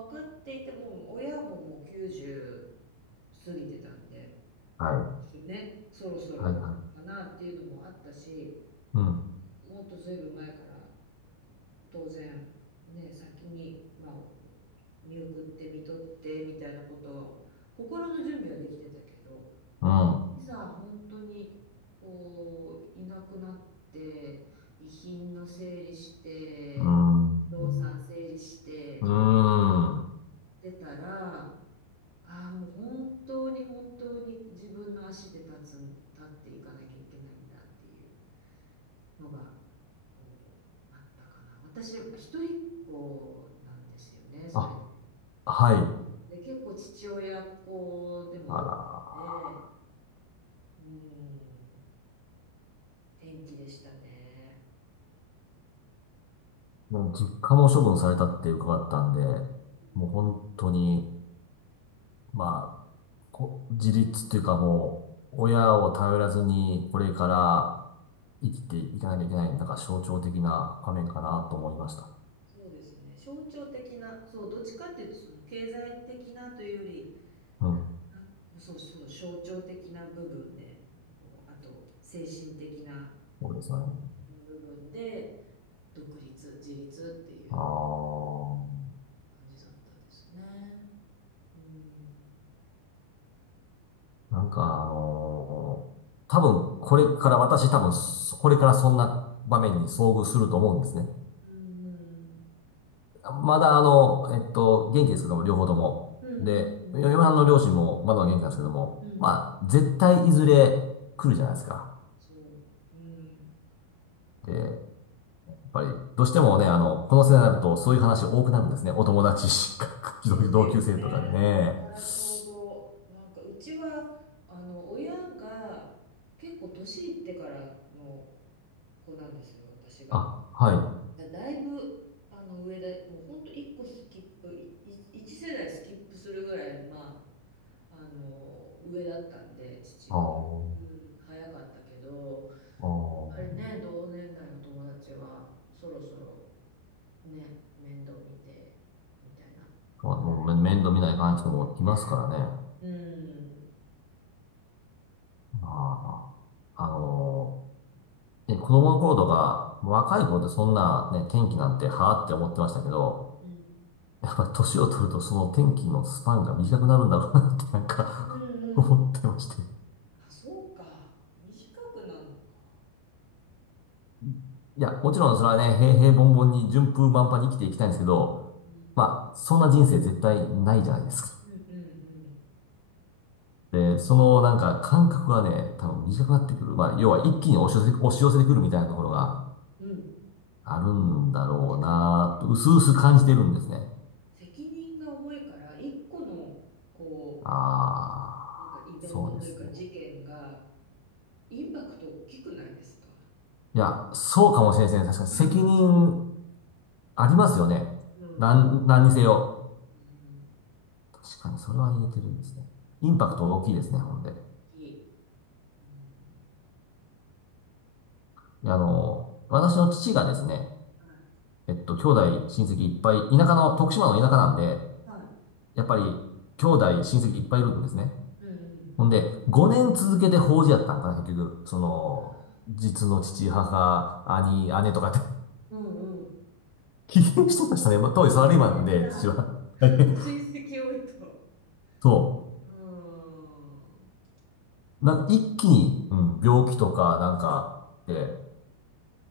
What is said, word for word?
僕って言っても親ももうきゅうじゅう過ぎてたんで、はね、そろそろい。はいはかなっていうのもあったし、い。うん。もっとずいぶん前から当然ね、先に、まあ、見送って見とってみたいなことを心の準備はできてたけど、うん。いざ本当にこういなくなって遺品の整理しうてん。不動産整理してうとかん。出たら、ああもう本当に本当に自分の足で立つ立っていかなきゃいけないんだっていうのがこうあったかな。私は一人っ子なんですよね、それ。あ、はい。で結構父親っ子でもああって、うん、転機でしたね。ら、もう実家も処分されたって伺ったんで、もう本当に、まあ、こ自立っていうかもう、親を頼らずにこれから生きていかなきゃいけない、なんか象徴的な場面かなと思いました。そうですね、象徴的な、そう、どっちかっていうと、その経済的なというより、うん。なそうそう、象徴的な部分で、こうあと精神的なそうですよね。部分で、独立、自立っていうあ感あ。じだったですね。なんかあのー多分これから私多分そこれからそんな場面に遭遇すると思うんですね。うん。まだあの、えっと、元気ですけども、両方とも。うん。で、うん。嫁はんの両親もまだ元気なんですけども、うん。まあ、絶対いずれ来るじゃないですか。そう。うん。で、やっぱりどうしてもね、あの、この世代になるとそういう話多くなるんですね。お友達、同級生とかでね。なるほど。なんかうちはあの親が結構年いってからの子なんですよ、私が。あ、はい。だだいぶあの上で、もうほんといっこスキップ、いいち世代スキップするぐらい、まあ、あの上だったんで、父あが。うん、早かったけど、あ、あやっぱりね、同年代の友達はそろそろね、面倒見てみたいな。あ、もうめ面倒見ない感じのもいますからね。うん。まあ、あのー、え子供の頃とか、若い頃ってそんなね、天気なんてはあって思ってましたけど、うん。やっぱり年を取るとその天気のスパンが短くなるんだろうなってなんか うんうん。思ってまして。あ、そうか。短くなるのか。いや、もちろんそれはね、平々凡々に順風満帆に生きていきたいんですけど、まあ、そんな人生絶対ないじゃないですか。うんうんうん。で、そのなんか感覚がね、多分短くなってくる。まあ、要は一気に押し寄せ、押し寄せてくるみたいなところがうん。あるんだろうなと、うすうす感じてるんですね。責任が重いから、一個のこう、なんかイああ、ベンそうトでというすね。か事件がインパクト大きくないですか？いや、そうかもしれないですね。確かに責任ありますよね。うん。なん、何にせよ。確かにそれは言えてるんですね。インパクト大きいですね、ほんで。いい。であの、私の父がですね、えっと、兄弟、親戚いっぱい、田舎の、徳島の田舎なんで、はい。やっぱり、兄弟、親戚いっぱいいるんですね。うんうん。ほんで、ごねん続けて法事やったんかな、結局。その、実の父、母、兄、姉とかって、うんうん。疲弊してましたね。まあ、当時サラリーマンなんで、父は。親戚多いと。そう。な、一気に、うん、病気とか、なんか、で、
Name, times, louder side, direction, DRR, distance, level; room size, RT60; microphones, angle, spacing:
voice 1, 0.0-2.6 3.3-4.3 5.3-6.7 6.9-8.5 9.6-10.9 11.9-12.5 12.8-14.3 15.0-19.5 20.4-21.5 22.0-23.6 23.9-26.9 27.5-29.1 30.6-31.5 32.2-38.1 39.2-39.5 40.2-40.4 40.9-44.7 46.3-48.7 49.1-49.6 50.8-51.8 53.2-54.5 59.7-60.1 72.5-77.1 78.1-81.8 82.0-83.1 84.3-85.3 85.9-87.6 89.4-89.7 90.1-90.9 91.5-92.4 101.4-102.5 106.2-106.9 109.0-109.2 112.3-112.7 112.9-113.5 120.3-125.9 126.4-128.3 129.0-130.2 131.2-131.9 132.3-137.2 137.9-140.2 140.7-142.9 143.3-146.4 147.2-148.7 149.2-149.7 150.1-150.5 151.2-152.1 152.8-153.6 163.4-163.6 168.2-168.8 170.1-172.6 178.6-178.8 181.4-182.4 189.8-190.0 191.9-192.4 194.4-196.6 196.9-197.4 198.6-200.6 201.5-203.2 205.3-205.6 208.1-208.6 209.9-210.4 214.7-215.0 215.8-216.4 221.0-221.2 225.1-225.3 228.4-228.9 232.1-232.5 235.7-236.3 238.4-239.3 239.8-241.4 242.6-244.1, right 1 dB, 35° right, -3 dB, 3.4 m, -41 dB
voice 2, 6.4-6.7 8.9-9.2 19.8-20.2 26.8-27.9 29.0-30.0 44.5-44.7 45.5-45.9 48.5-49.5 56.9-59.4 60.0-61.0 62.3-62.7 63.4-64.9 65.3-67.7 68.4-72.1 77.6-77.9 83.4-84.1 87.5-88.9 94.3-95.8 96.3-99.1 99.5-101.1 103.2-106.0 106.4-106.7 106.9-108.9 109.2-110.8 111.2-111.9 114.5-114.8 115.7-121.7 130.1-130.3 130.5-130.9 140.1-140.6 142.8-143.4 150.0-152.6 155.6-156.3 156.8-157.5 158.5-163.2 164.2-168.3 168.8-169.5 174.2-174.4 174.8-178.3 179.0-181.3 183.7-189.4 190.7-193.9 197.5-198.9 199.1-199.3 203.7-206.2 207.2-207.9 208.4-209.5 211.2-212.7 213.0-214.4 218.6-219.2 219.5-220.7 221.7-224.8 225.8-226.2 226.6-228.1 229.0-232.3 232.7-235.2 237.1-239.4 239.8-240.1 242.0-242.3 245.0-247.7 248.1-248.3, left 9 dB, 75° left, 7 dB, 2.6 m, -22 dB
17.0 x 10.5 x 3.4 m, 0.80 s
omnidirectional pair, 4.8 m